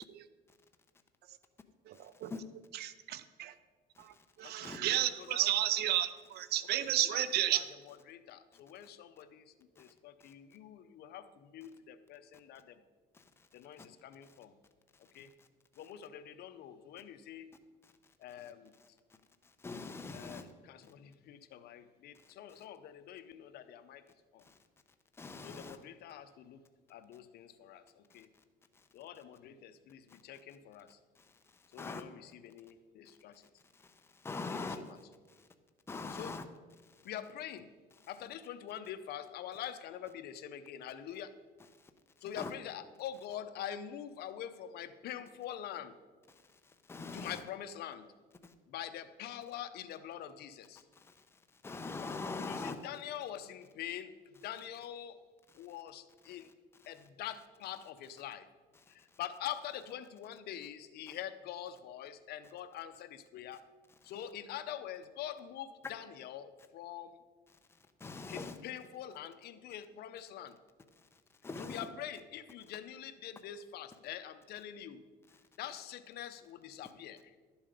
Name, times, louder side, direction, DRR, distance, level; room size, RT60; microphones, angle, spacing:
voice 1, 2.7-3.5 4.0-7.6, right 12 dB, 70° right, 14 dB, 0.6 m, -32 dB
voice 2, 4.4-4.8 5.2-5.5 6.7-12.8 13.5-14.5 15.0-15.3 15.8-17.5 18.2-18.7 20.1-24.0 24.3-24.5 25.4-26.6 26.9-28.3 28.9-31.0 31.7-33.5 34.5-35.0 36.1-36.4 37.0-37.7 38.1-41.3 42.2-46.0 47.1-48.1 48.7-50.9 52.5-55.2 55.5-56.5 56.9-58.5 58.9-63.6 64.0-67.2 68.3-70.6 71.6-75.0 75.6-77.4, left 10 dB, 70° left, 10 dB, 0.7 m, -45 dB
voice 3, 19.6-20.4 25.2-25.7 31.8-32.0 34.2-34.8 35.9-36.4 42.4-42.5 46.9-47.3 51.6-52.7 68.0-68.5 71.4-71.8, left 3 dB, 15° left, 7 dB, 0.7 m, -41 dB
11.5 x 7.2 x 5.2 m, 1.4 s
cardioid pair, 110°, 17 cm